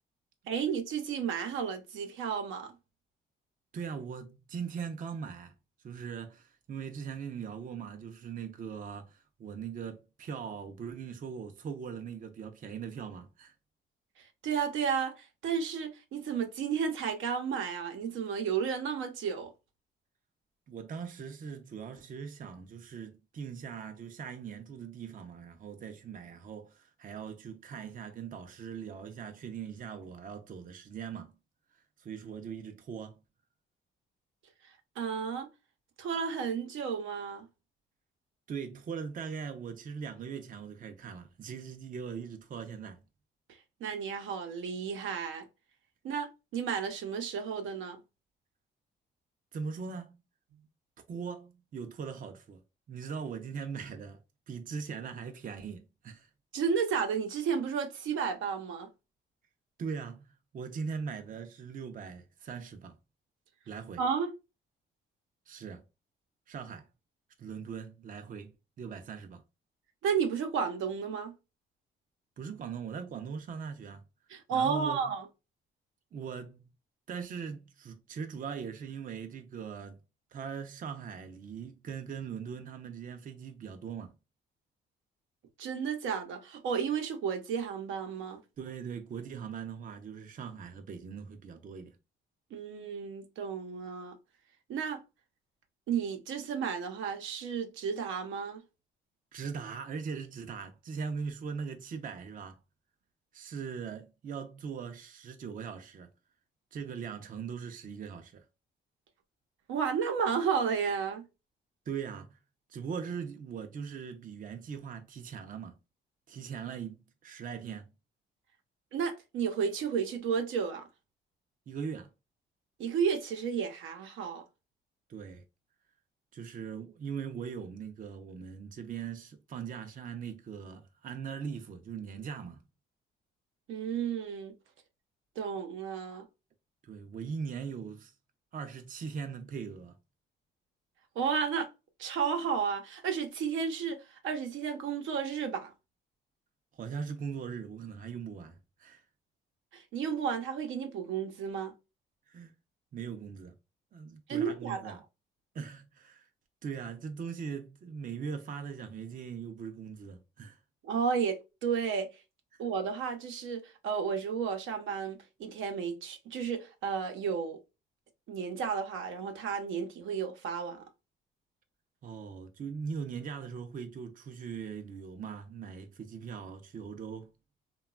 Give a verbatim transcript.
哎，你最近买好了机票吗？对呀，我今天刚买，就是因为之前跟你聊过嘛，就是那个我那个票，我不是跟你说过我错过了那个比较便宜的票嘛？对呀，对呀，但是你怎么今天才刚买啊？你怎么犹豫了那么久？我当时是主要其实想就是定下就下一年住的地方嘛，然后再去买，然后还要去看一下，跟导师聊一下，确定一下我要走的时间嘛，所以说就一直拖。啊，拖了很久吗？对，拖了大概我其实两个月前我就开始看了，其实也我一直拖到现在。那你好厉害。那你买了什么时候的呢？怎么说呢？拖有拖的好处，你知道我今天买的比之前的还便宜。真的假的？你之前不是说七百磅吗？对呀，我今天买的是六百三十磅来回，啊，是上海、伦敦来回六百三十磅。但你不是广东的吗？不是广东，我在广东上大学啊。然后哦，我，但是主其实主要也是因为这个，它上海离跟跟伦敦他们之间飞机比较多嘛。真的假的？哦，因为是国际航班吗？对对，国际航班的话，就是上海和北京的会比较多一点。嗯，懂了。那你这次买的话是直达吗？直达，而且是直达。之前我跟你说那个七百是吧？是要坐十九个小时，这个两程都是十一个小时。哇，那蛮好的呀。对呀，只不过这是我就是比原计划提前了嘛，提前了一十来天，那你回去回去多久啊？一个月。一个月其实也还好。对，就是因为我有那个我们这边是放假是按那个 annual leave，就是年假嘛。嗯，懂了。对，我一年有二十七天的配额。哇，那超好啊！二十七天是二十七天工作日吧？好像是工作日，我可能还用不完，你用不完他会给你补工资吗？没有工资，嗯，补真的啥工资啊？假的？对呀，这东西每月发的奖学金又不是工资。哦，也对。我的话就是，呃，我如果上班一天没去，就是呃有年假的话，然后他年底会给我发完。哦，就你有年假的时候会就出去旅游吗？买飞机票去欧洲？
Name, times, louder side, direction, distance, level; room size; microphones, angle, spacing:
voice 1, 0.4-2.7 14.2-19.5 35.0-35.5 36.0-37.5 43.8-45.5 46.0-48.0 50.5-50.6 56.5-58.9 64.0-64.3 70.0-71.3 74.3-75.3 85.6-88.4 92.5-94.1 94.7-95.0 95.9-98.6 109.7-111.2 118.9-120.9 122.8-124.4 133.7-134.5 135.4-136.2 141.2-141.7 142.0-145.7 149.7-151.7 154.3-155.0 160.8-162.1 162.6-167.6 168.3-170.8, right 6 dB, 80° right, 0.7 m, -32 dB
voice 2, 3.7-5.5 5.8-13.5 20.7-31.3 31.7-33.2 38.5-43.0 49.5-50.2 51.1-52.6 52.9-54.2 54.5-56.3 59.8-63.0 63.7-64.0 65.5-65.8 66.5-66.9 67.4-68.5 68.8-69.4 72.4-74.0 74.5-75.0 76.1-76.7 77.1-80.0 80.3-84.1 88.6-92.0 99.3-102.6 103.3-106.1 106.7-108.5 111.9-112.4 112.7-115.8 116.3-117.9 121.7-122.1 125.1-125.4 126.3-132.6 136.8-138.1 138.5-140.0 146.7-149.0 152.3-152.5 152.9-153.6 153.9-155.0 155.5-156.3 156.6-160.6 162.5-162.6 172.0-177.3, right 6 dB, 45° right, 0.5 m, -40 dB
2.9 x 2.3 x 2.2 m
cardioid pair, 90°, 20 cm